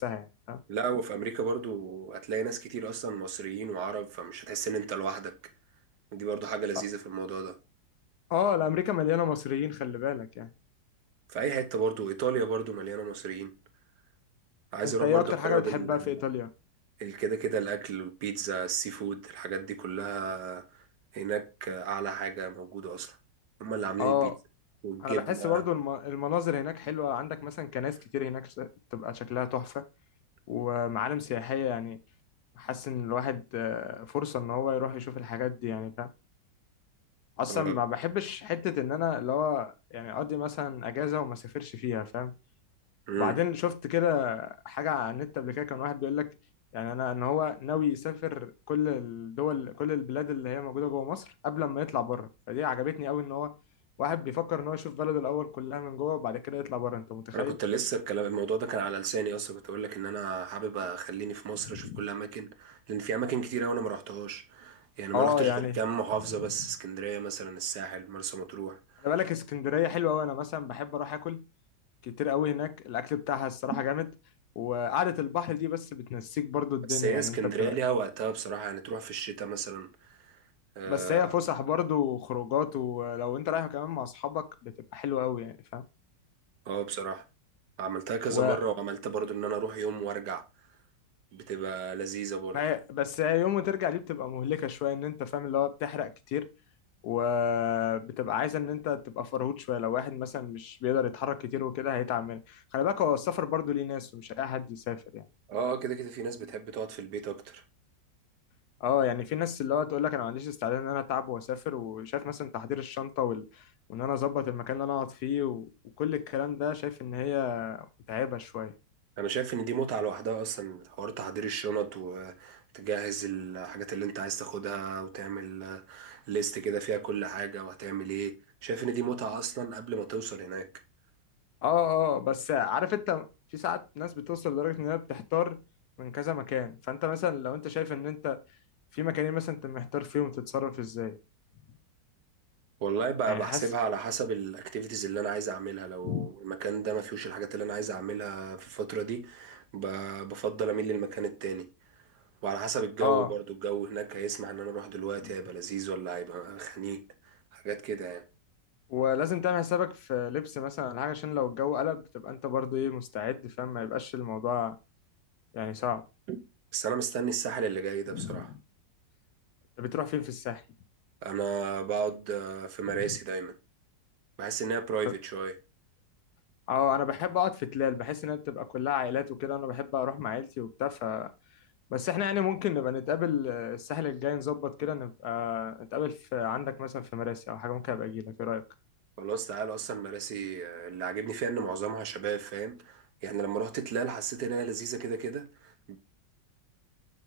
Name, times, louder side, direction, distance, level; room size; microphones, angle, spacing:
voice 1, 0.0-0.6 6.8-6.9 8.3-10.5 14.8-16.5 24.0-24.3 25.0-29.8 30.5-32.0 32.6-36.1 37.4-42.3 43.2-46.3 46.7-53.6 54.0-57.5 61.8-62.0 65.1-65.8 69.0-71.4 72.0-74.1 74.6-77.7 80.9-85.8 88.3-88.6 92.5-96.5 97.0-105.2 108.8-115.7 116.0-118.7 131.6-133.3 133.5-135.6 136.0-138.4 138.9-141.2 143.3-143.6 146.0-146.3 153.0-153.3 155.2-155.3 158.9-164.8 165.5-166.1 168.1-168.5 169.8-170.6 175.0-175.1 176.7-181.3 181.9-188.6, left 10 dB, 70° left, 1.0 m, -31 dB
voice 2, 0.7-5.3 6.1-7.6 11.3-13.5 14.7-16.0 17.0-20.6 21.1-23.2 23.6-24.3 24.8-25.6 37.5-37.8 43.1-43.4 57.3-68.8 76.9-79.9 80.8-81.2 86.7-87.2 87.8-90.4 91.3-92.6 105.5-107.6 119.2-128.3 128.6-130.7 142.8-151.7 152.4-157.0 157.5-158.2 166.3-166.4 166.7-168.5 171.2-173.5 174.4-175.5 189.2-196.0, right 6 dB, 70° right, 1.3 m, -33 dB
6.9 x 6.6 x 3.0 m
omnidirectional pair, 2.0 m